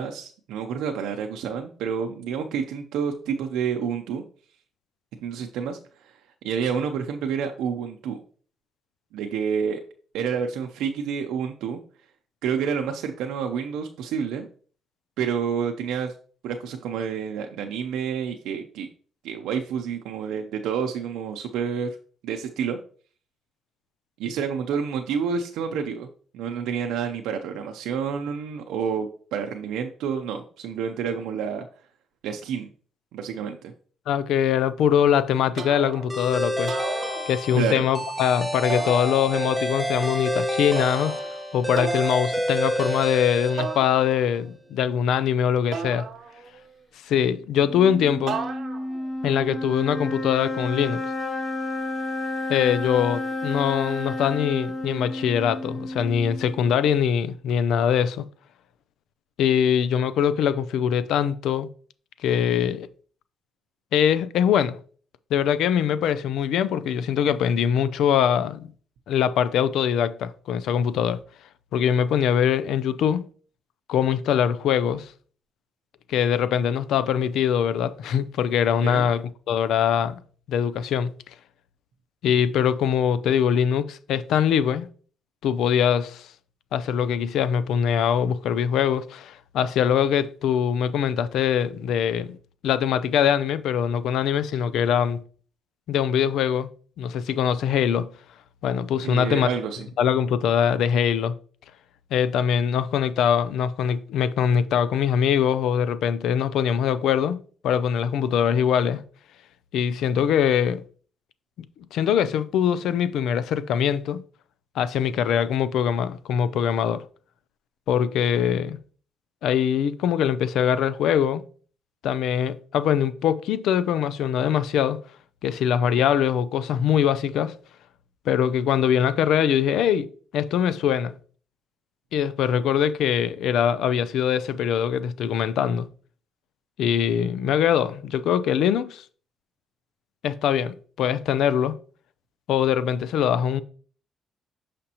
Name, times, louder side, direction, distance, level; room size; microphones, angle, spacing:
voice 1, 0.0-4.2 5.2-8.2 9.1-9.8 10.1-11.8 12.4-14.5 15.2-16.1 16.4-18.9 19.2-21.9 22.2-22.8 24.2-26.1 26.3-31.7 32.2-32.7 33.1-33.7 37.5-37.8 78.8-79.1 99.0-99.9, right 7 dB, 90° right, 0.5 m, -29 dB
voice 2, 34.1-36.7 37.3-41.2 41.5-46.1 47.0-48.4 49.2-51.0 52.5-58.2 59.4-61.7 62.2-62.9 63.9-64.8 65.3-68.7 69.1-71.2 71.7-73.3 73.9-75.1 76.1-80.2 80.5-81.1 82.2-84.9 85.4-86.3 86.7-92.4 92.6-95.2 95.9-96.7 97.0-98.1 98.6-99.5 100.0-101.4 102.1-109.0 109.7-110.8 111.9-114.2 114.8-117.0 117.9-118.8 119.4-121.4 122.0-125.0 125.4-127.5 128.3-131.1 132.1-135.9 136.8-139.0 140.2-141.7 142.5-143.6, left 8 dB, 80° left, 0.4 m, -23 dB
sound 1, 35.6-36.2 36.6-37.7 38.7-39.6 40.8-41.3 41.8-42.3 43.6-44.4 45.7-46.7 48.3-49.0, right 5 dB, 55° right, 0.9 m, -34 dB
sound 2, 36.1-44.2, equal, 5° left, 0.9 m, -28 dB
sound 3, 47.5-57.0, left 2 dB, 40° left, 1.9 m, -31 dB
6.7 x 5.1 x 2.8 m
cardioid pair, 90°, 0 cm